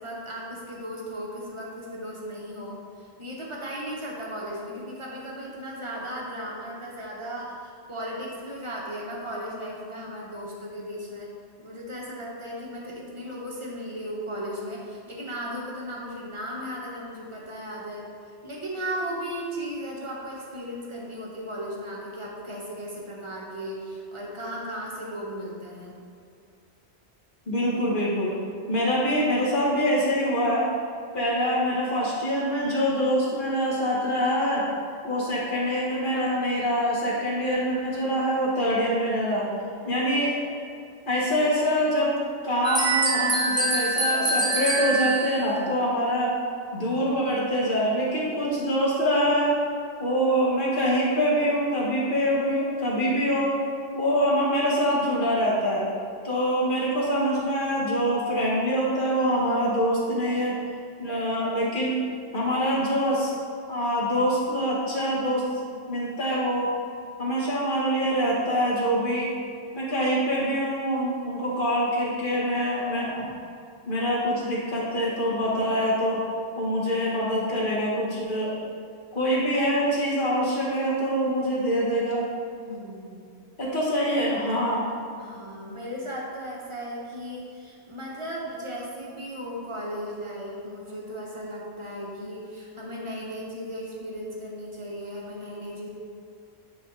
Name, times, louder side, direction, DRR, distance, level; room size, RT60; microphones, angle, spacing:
voice 1, 0.0-11.3 11.6-18.1 18.4-26.0 82.6-83.4 85.2-95.9, equal, 25° right, -3 dB, 1.0 m, -36 dB
voice 2, 27.5-28.3 28.7-30.7 31.1-34.7 35.0-39.5 39.9-40.5 41.1-42.2 42.4-46.3 46.7-49.6 50.0-53.5 53.9-55.9 56.2-60.6 61.0-62.1 62.3-63.3 63.7-65.5 65.9-66.7 67.2-69.3 69.7-73.3 73.9-76.2 76.6-78.5 79.1-82.2 83.6-84.9, equal, 45° left, -6 dB, 1.7 m, -25 dB
sound 1, 42.6-45.5, right 2 dB, 5° right, 0.4 m, -24 dB
9.6 x 3.4 x 4.0 m, 2.4 s
omnidirectional pair, 1.2 m